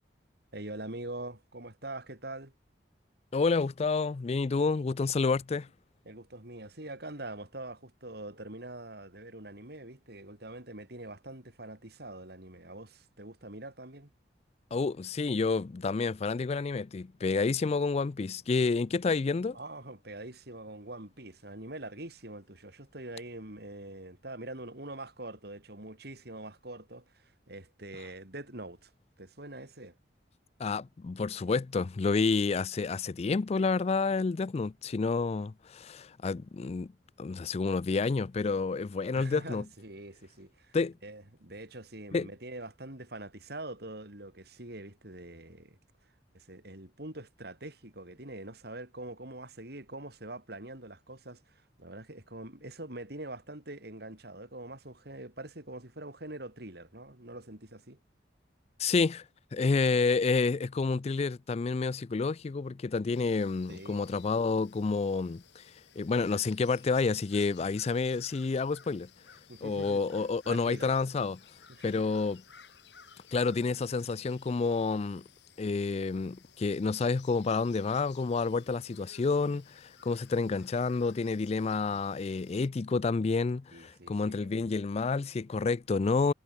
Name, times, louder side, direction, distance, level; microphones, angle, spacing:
voice 1, 0.5-2.5 6.0-14.1 19.5-28.9 29.2-29.9 39.1-40.8 41.0-45.8 46.3-58.0 63.7-64.0 69.5-70.9 71.7-72.0 81.9-82.0 83.7-84.5, right 2 dB, 60° right, 4.6 m, -44 dB
voice 2, 3.3-5.7 14.7-19.6 30.6-36.9 37.2-39.6 40.7-40.9 42.1-42.3 58.8-59.2 59.5-65.6 66.0-69.1 69.6-71.4 71.8-72.4 73.3-75.2 75.6-86.3, left 4 dB, 35° left, 0.4 m, -29 dB
sound 1, 63.1-82.7, left 8 dB, 75° left, 4.9 m, -57 dB
head